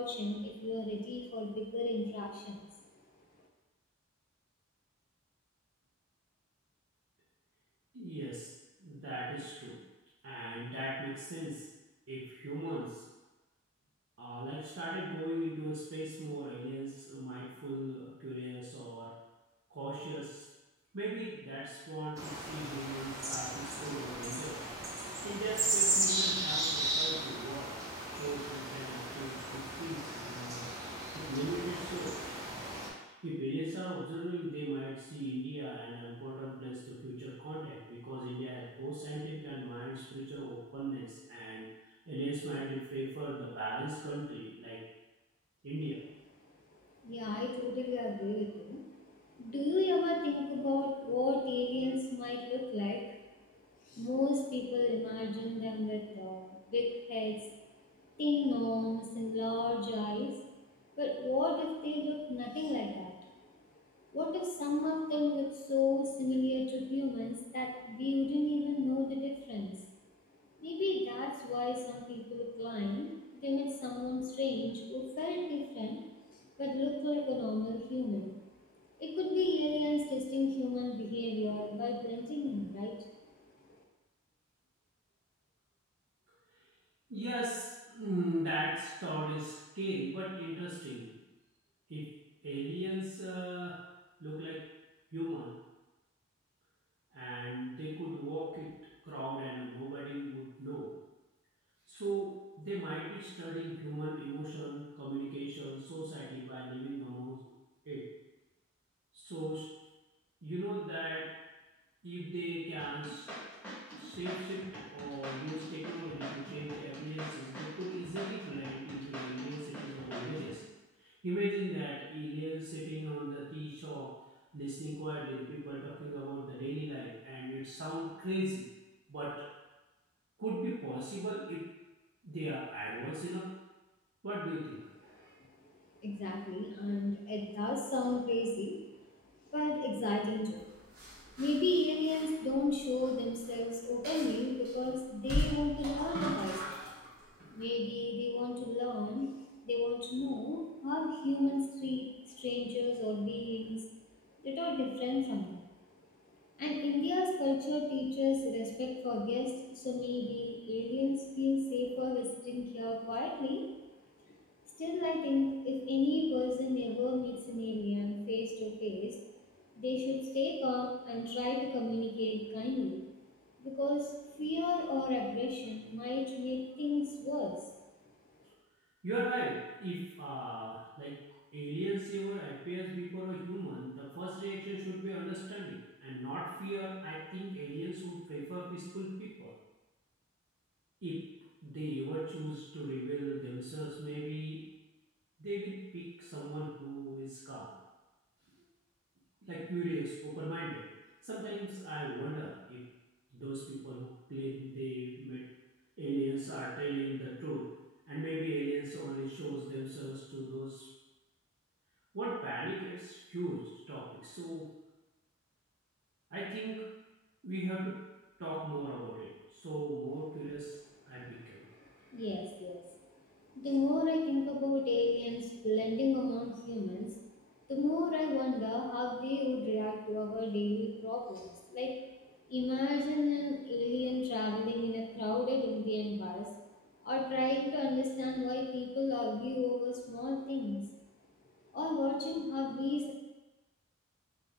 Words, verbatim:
option if you are ready for bigger interactions. Yes, that is true. And that makes sense. If humans uh, like started going into a space more aliens, mindful, curious, or cautious, maybe that's what we see humans are discovered later. In that space, humans have the power to work, shows and can actions with peace and with limited source. If aliens are observing, they might see India an important place to future contact because India has both scientific and mind spiritual openness, and aliens might prefer the balanced country like India. Yeah, I totally agree with you. Do you ever think about what aliens might look like? Most people imagine them with uh, big heads, thin nose, and large eyes. But what if they look nothing like that? What if some of them look so similar to humans that we wouldn't even know the difference? Maybe that's why some people claim they met someone strange who felt different but looked like a normal human. It could be aliens testing human behavior by blending in, right? Yes, mm, that thought is scary but interesting. If aliens uh, look like human and they could walk it crowd and nobody would know. So they might be studying human emotion, communication, society by living among it. So you know that if they can shapeshift or use technology to change appearances, they could easily blend into alien cities or villages. Imagine that aliens sitting on the tea shop, listening quietly, people talking about the daily life, and it sounds crazy, but could be possible if they are advanced enough. What do you think? Exactly, and it does sound crazy, but exciting too. Maybe aliens don't show themselves openly because they want to learn about it. Maybe they want to learn, they want to know how humans treat strangers or beings that are different from them. And India's culture teaches respect for guests, so maybe aliens feel safer visiting here quietly. Still, I think if any person ever meets an alien face to face, they should stay calm and try to communicate kindly. Because fear or aggression might make things worse. You are right. If uh, like aliens ever appears before a human, the first reaction should be understanding and not fear. I think aliens would prefer peaceful people. If they ever choose to reveal themselves, maybe they will pick someone who is calm, like curious, open-minded. Sometimes I wonder if those people who claim they met aliens are telling the truth, and maybe aliens only shows themselves to those. What panic is huge topic. So I think we have to talk more about it. So more curious I became. Yes, yes. The more I think about aliens blending among humans, the more I wonder how they would react to our daily problems. Like, imagine an alien traveling in a crowded Indian bus or trying to understand why people argue over small things or watching how bees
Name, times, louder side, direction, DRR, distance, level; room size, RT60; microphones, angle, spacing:
voice 1, 0.0-2.6 47.0-48.8 49.4-53.0 53.9-57.4 58.2-60.3 60.9-63.3 64.1-69.7 70.6-76.0 76.3-78.4 79.0-83.0 136.0-138.8 139.5-140.6 141.4-146.6 147.5-149.3 149.6-152.1 152.4-153.8 154.4-155.6 156.6-163.7 164.8-169.1 169.8-173.0 173.6-177.6 222.1-222.8 223.5-227.1 227.7-231.9 232.5-236.5 237.0-240.8 241.7-243.1, left 2 dB, 45° left, 0 dB, 0.6 m, -34 dB
voice 2, 7.9-8.5 8.8-9.8 10.2-11.7 12.1-13.0 14.2-19.1 19.7-20.4 20.9-24.7 25.2-27.7 28.1-32.3 33.0-41.7 42.1-44.8 45.6-46.0 87.1-91.2 91.9-92.1 92.4-93.8 94.2-94.6 95.1-95.6 97.1-98.8 99.0-100.9 101.9-107.4 107.8-108.0 109.1-109.7 110.4-111.3 112.0-113.3 113.9-114.6 114.9-120.6 121.0-124.1 124.5-128.6 129.1-129.3 130.4-131.6 132.2-133.5 134.2-135.3 179.0-181.2 181.5-189.5 191.0-191.2 191.6-194.6 195.4-197.7 199.4-200.8 201.2-202.8 203.3-205.5 206.0-207.7 208.1-210.9 212.1-214.7 216.3-216.8 217.4-218.0 218.4-220.8 221.1-221.8, right 1 dB, 80° right, -8 dB, 0.7 m, -39 dB
sound 1, 22.2-32.9, right 2 dB, 15° right, 0.6 m, -36 dB
sound 2, 112.8-120.6, right 1 dB, 10° left, 1.1 m, -45 dB
sound 3, 140.9-143.2 143.5-143.6 144.0-144.7 145.2-147.1 147.4-147.6, equal, 50° right, 0.9 m, -37 dB
3.8 x 2.6 x 3.4 m, 1.1 s
head